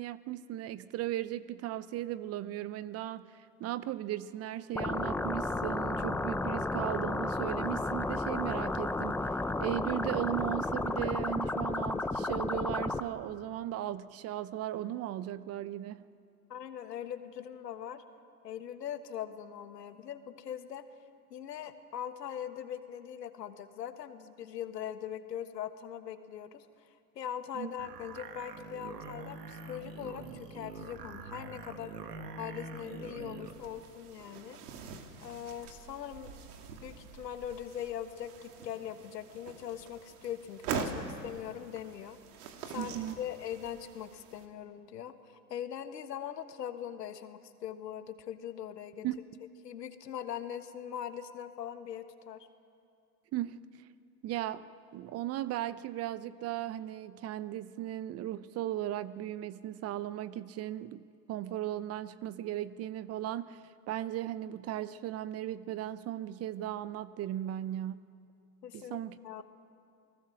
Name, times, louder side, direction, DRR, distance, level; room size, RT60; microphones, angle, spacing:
voice 1, 0.0-16.1 27.5-27.7 42.7-43.1 49.0-49.2 53.3-53.6 54.2-54.6 54.9-68.1 68.7-69.4, right 13 dB, 30° right, 16 dB, 0.6 m, -37 dB
sound 1, 4.7-13.0, left 2 dB, 5° left, 0.7 m, -33 dB
voice 2, 16.5-18.0 18.4-20.8 21.3-31.9 32.4-34.6 35.2-36.3 36.8-42.2 42.7-49.1 49.6-52.5 68.6-69.0 69.2-69.4, left 9 dB, 80° left, 10 dB, 1.5 m, -41 dB
sound 2, 27.8-33.6, right 4 dB, 80° right, 1.9 m, -45 dB
sound 3, 33.4-44.5, right 6 dB, 65° right, 2.6 m, -44 dB
29.0 x 20.0 x 6.4 m, 2.4 s
hypercardioid pair, 95°, 48 cm